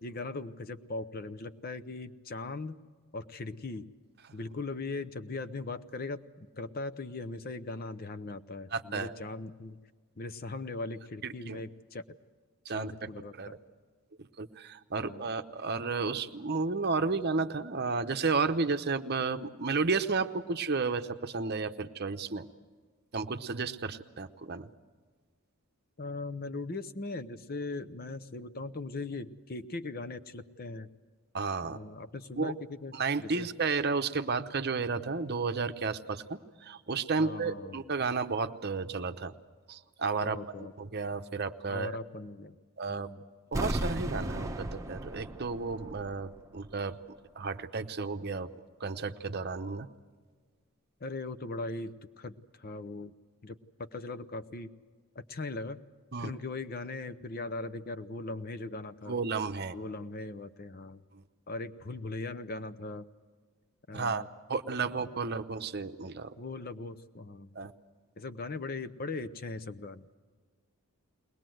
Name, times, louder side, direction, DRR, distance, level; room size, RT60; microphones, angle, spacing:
voice 1, 0.0-2.8 3.1-3.9 4.3-9.8 10.2-12.0 12.7-13.6 15.0-15.3 26.0-30.9 31.6-32.9 33.2-33.5 37.2-37.8 40.2-40.7 41.7-42.6 42.9-43.2 51.0-53.1 53.4-54.7 55.1-55.8 56.2-59.2 59.7-61.0 61.5-63.1 63.9-64.3 66.4-67.5 68.2-70.1, left 2 dB, 40° left, 12 dB, 0.7 m, -39 dB
voice 2, 8.7-9.2 11.2-11.6 12.7-13.1 13.4-13.5 14.4-22.5 23.1-24.7 31.3-31.8 32.4-32.5 32.9-39.3 39.7-40.4 40.8-42.0 42.8-43.1 43.5-47.0 47.3-48.5 48.8-49.9 56.1-56.3 59.1-59.8 61.1-61.2 63.9-64.2 64.5-66.3 67.5-67.7, right 4 dB, 45° right, 9 dB, 0.8 m, -32 dB
sound 1, 43.5-46.4 46.7-46.8, right 1 dB, 15° right, 1.0 m, -35 dB
21.5 x 20.0 x 7.8 m, 1.5 s
head